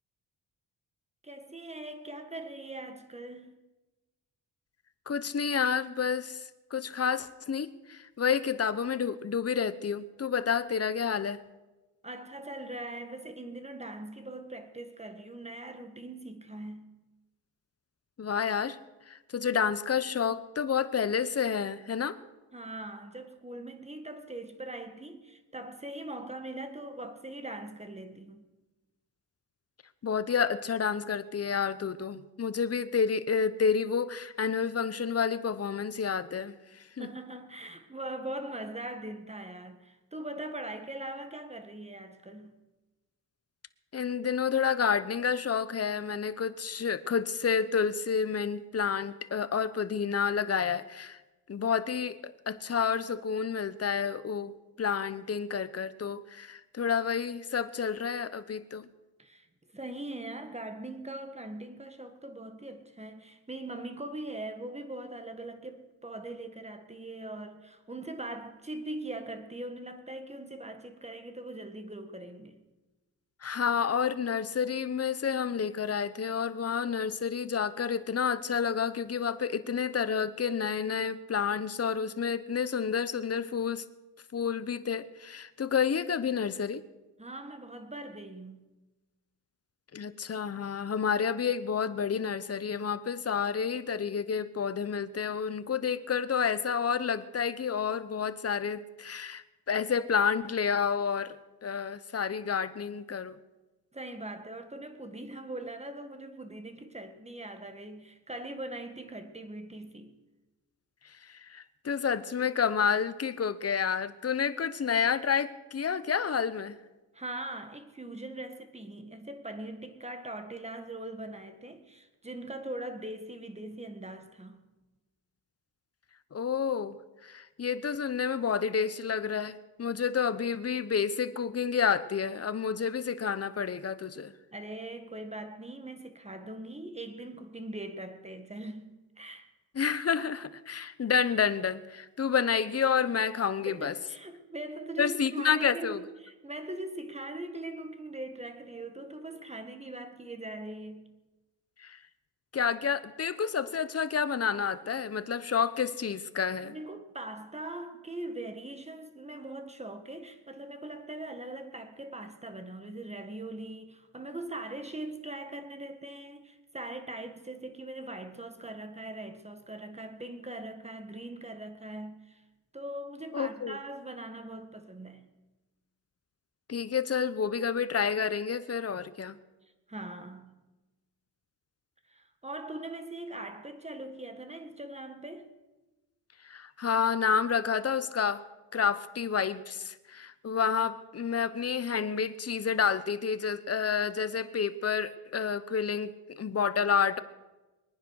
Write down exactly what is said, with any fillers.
कैसी है? क्या कर रही है आजकल? कुछ नहीं यार, बस कुछ खास नहीं। वही किताबों में डू- डूबी रहती हूँ। तू बता, तेरा क्या हाल है? अच्छा चल रहा है। वैसे इन दिनों डांस की बहुत प्रैक्टिस कर रही हूँ, नया रूटीन सीखा है। वाह यार, तुझे डांस का शौक तो बहुत पहले से है है ना? हाँ, जब स्कूल में थी तब स्टेज पर आई थी। तब से ही मौका मिला तो अब से ही डांस कर लेती हूँ। बहुत ही अच्छा डांस करती है यार तू तो। मुझे भी तेरी अ, तेरी वो एनुअल फंक्शन वाली परफॉर्मेंस याद है। वह बहुत मजेदार दिन था यार। तू बता, पढ़ाई के अलावा क्या कर रही है आजकल? इन दिनों थोड़ा गार्डनिंग का शौक है। मैंने कुछ खुद से तुलसी, मिंट प्लांट अ, और पुदीना लगाया है। बहुत ही अच्छा और सुकून मिलता है वो प्लांटिंग कर कर। तो थोड़ा वही सब चल रहा है अभी तो। सही है यार, गार्डनिंग का और प्लांटिंग का शौक तो बहुत ही अच्छा है। मेरी मम्मी को भी है, वो भी बहुत अलग अलग के पौधे लेकर आती है और उनसे बातचीत भी किया करती है। उन्हें लगता है कि उनसे बातचीत करेंगे तो वो जल्दी ग्रो करेंगे। हाँ, और नर्सरी में से हम लेकर आए थे और वहाँ नर्सरी जाकर इतना अच्छा लगा, क्योंकि वहाँ पे इतने तरह के नए नए प्लांट्स और उसमें इतने सुंदर सुंदर फूल फूल भी थे। तो गई है कभी नर्सरी? हाँ, मैं बहुत बार गई हूँ। अच्छा, हाँ, हमारे यहाँ भी एक बहुत बड़ी नर्सरी है। वहाँ पे सारे ही तरीके के पौधे मिलते हैं। उनको देखकर तो ऐसा और लगता है कि और बहुत सारे ऐसे प्लांट ले आओ और अ, सारी गार्डनिंग करो। सही बात है। और तूने पुदीना बोला ना तो मुझे पुदीने की चटनी याद आ गई। कल ही बनाई थी, खट्टी मीठी सी। तू सच में कमाल की कुक है यार। तूने कुछ नया ट्राई किया क्या हाल में? हाँ, एक फ्यूजन रेसिपी, ऐसे पनीर टिक्का टॉर्टिलाज रोल बनाए थे, जिनका थोड़ा देसी विदेशी अंदाज था। ओह, ये तो सुनने में बहुत ही टेस्टी लग रहा है। मुझे तो अभी भी बेसिक कुकिंग ही आती है। अब मुझे भी सिखाना पड़ेगा तुझे। अरे कोई बात नहीं, मैं सिखा दूंगी। एक दिन कुकिंग डेट रखते हैं, चल। Done done done. तू बनाएगी और मैं खाऊंगी बस। मैं तो तुझे फिर सीखना सिखाने के कैसे होगा? मैं तुझे सिखाने के लिए कुकिंग डेट रख रही हूँ, तो तू बस खाने की बात किए जा रही है। क्या क्या तेरे को सबसे अच्छा क्या बनाना आता है? मतलब शौक किस चीज का है? मेरे को पास्ता के वेरिएशंस में बहुत शौक है। मतलब मेरे को लगता है मैं अलग अलग टाइप के पास्ता बनाऊं, जैसे रेवियोली। और मेरे को सारे शेप्स ट्राई करने रहते हैं, सारे टाइप्स। जैसे कि मैंने व्हाइट सॉस कर रखा है, रेड सॉस कर रखा है, पिंक कर रखा है, ग्रीन कर रखा है। तो मुझे ओहो, पास्ता बनाना बहुत पसंद है। ठीक है, चल वो भी कभी ट्राई करेंगे फिर, और क्या। हाँ। और तूने वैसे एक आर्ट पेज चालू किया था ना इंस्टाग्राम पे? हाँ, नाम रखा था उसका क्राफ्टी वाइब्स। वहाँ मैं अपनी हैंडमेड चीज़ें डालती थी, जैस, अ, जैसे पेपर क्विलिंग, बॉटल आर्ट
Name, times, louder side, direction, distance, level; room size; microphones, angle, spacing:
voice 1, 1.2-3.6 12.0-17.0 22.5-28.5 37.0-42.5 59.2-59.5 59.7-72.6 87.2-88.7 103.9-110.2 117.1-124.6 134.5-139.5 143.7-151.1 156.6-172.4 172.7-175.3 179.9-180.6 182.1-185.5, right 1 dB, 15° right, 1.7 m, -41 dB
voice 2, 5.1-11.4 18.2-18.8 19.1-22.2 30.0-37.1 43.9-51.2 51.5-58.9 73.4-83.8 84.3-86.8 89.9-101.4 101.6-103.3 111.0-116.8 126.3-127.0 127.2-134.3 139.7-144.0 145.0-146.0 151.8-152.0 152.5-156.8 173.3-173.8 176.7-179.4 186.4-188.4 188.7-197.2, left 7 dB, 35° left, 0.9 m, -29 dB
22.0 x 10.0 x 6.4 m
cardioid pair, 85°, 40 cm